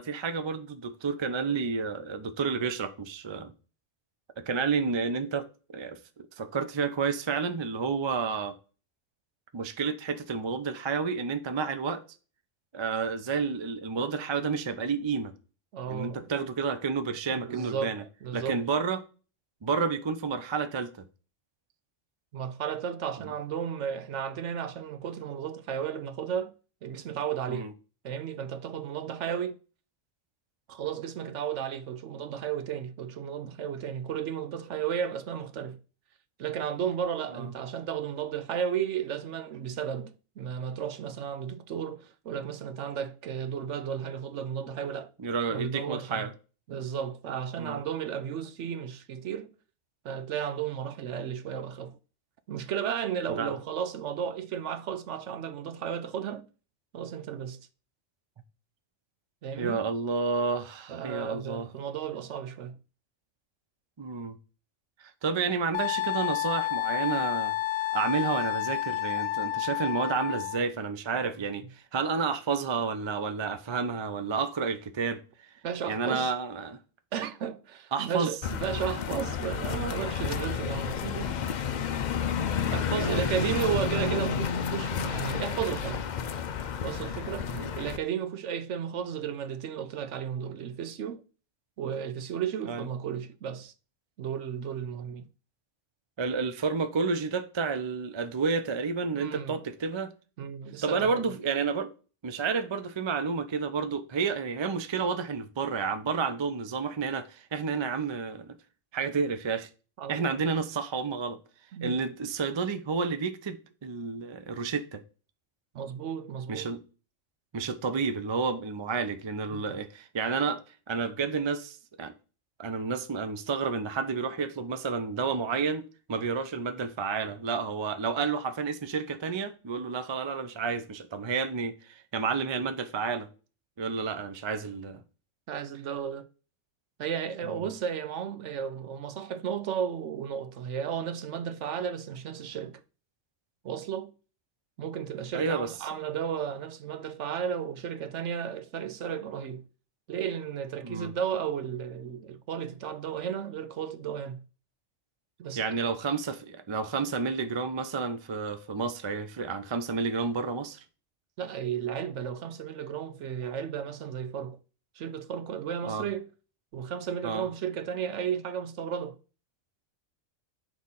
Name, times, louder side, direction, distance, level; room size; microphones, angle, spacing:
voice 1, 0.0-3.5 4.4-8.6 9.5-12.0 12.7-15.3 15.9-18.0 18.3-19.0 19.6-21.0 23.2-23.3 27.5-27.7 37.3-37.5 45.2-46.3 47.6-47.8 53.3-53.6 59.6-61.7 64.0-64.4 65.0-71.6 71.9-75.5 75.9-76.8 77.9-78.3 83.0-83.5 87.5-87.7 92.7-92.9 96.2-100.1 100.8-101.9 102.2-108.6 108.9-109.7 110.1-111.4 111.8-115.0 116.5-116.8 117.5-120.6 120.9-122.1 122.6-125.8 126.1-133.3 133.8-135.0 137.5-137.6 145.3-145.7 150.8-151.1 155.6-160.8 165.8-166.1 167.2-167.5, right 5 dB, 40° right, 0.4 m, -30 dB
voice 2, 15.7-16.3 17.3-18.6 22.3-26.5 26.8-27.7 28.0-29.6 30.7-35.8 36.4-45.1 45.5-46.3 46.7-49.5 50.0-52.0 52.5-56.5 56.9-57.7 59.4-59.8 60.9-62.8 71.1-71.3 75.6-76.3 77.1-81.4 82.7-86.1 86.8-87.5 87.7-91.2 91.8-93.7 94.2-95.3 99.1-99.6 100.4-101.3 110.0-110.2 111.7-112.1 115.7-116.7 119.5-119.7 135.5-136.3 137.0-142.8 143.6-144.1 144.8-149.7 150.1-154.5 155.4-155.7 161.4-164.6 165.0-166.3 166.7-169.2, right 8 dB, 70° right, 0.9 m, -34 dB
Wind instrument woodwind instrument, 65.7-70.6, left 15 dB, 90° left, 1.0 m, -30 dB
sound 1, 78.4-88.0, left 7 dB, 60° left, 0.4 m, -31 dB
6.4 x 3.2 x 5.4 m
omnidirectional pair, 1.3 m